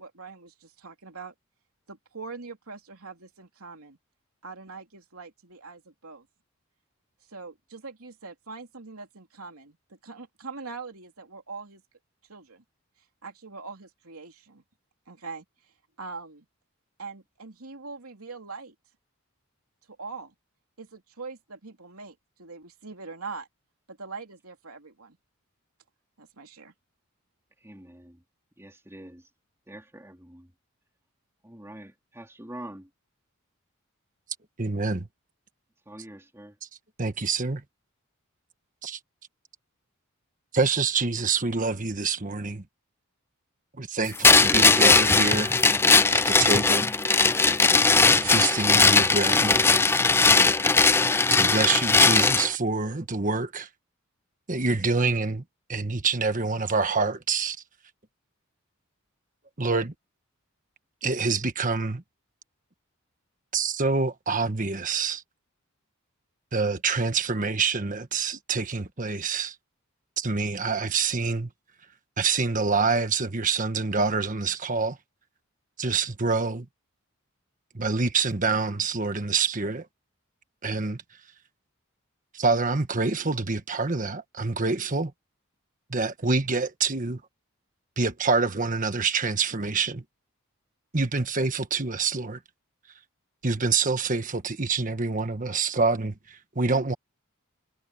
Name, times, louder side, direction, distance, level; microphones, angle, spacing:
voice 1, 0.0-1.3 1.9-4.0 4.4-6.2 7.3-11.8 12.3-12.6 13.2-14.6 15.1-15.4 16.0-16.4 17.0-18.7 20.0-20.3 20.8-23.5 23.9-25.2 26.2-26.7, right 4 dB, 90° right, 3.1 m, -42 dB
voice 2, 27.6-28.2 28.6-29.2 29.7-30.5 31.4-32.9 35.9-36.5, right 1 dB, 10° right, 3.6 m, -45 dB
voice 3, 34.6-35.1 37.0-37.6 38.8-39.0 40.5-42.6 43.8-45.6 46.1-46.9 47.8-49.7 51.3-53.7 54.5-55.4 55.7-57.6 59.6-59.9 61.0-62.0 63.5-65.2 66.5-69.5 70.2-71.5 72.2-75.0 75.8-76.6 77.7-79.9 80.6-81.0 82.3-85.1 85.9-87.2 88.0-90.0 90.9-92.4 93.4-96.9, right 4 dB, 35° right, 1.4 m, -26 dB
sound 1, 44.2-52.5, left 4 dB, 10° left, 0.4 m, -19 dB
head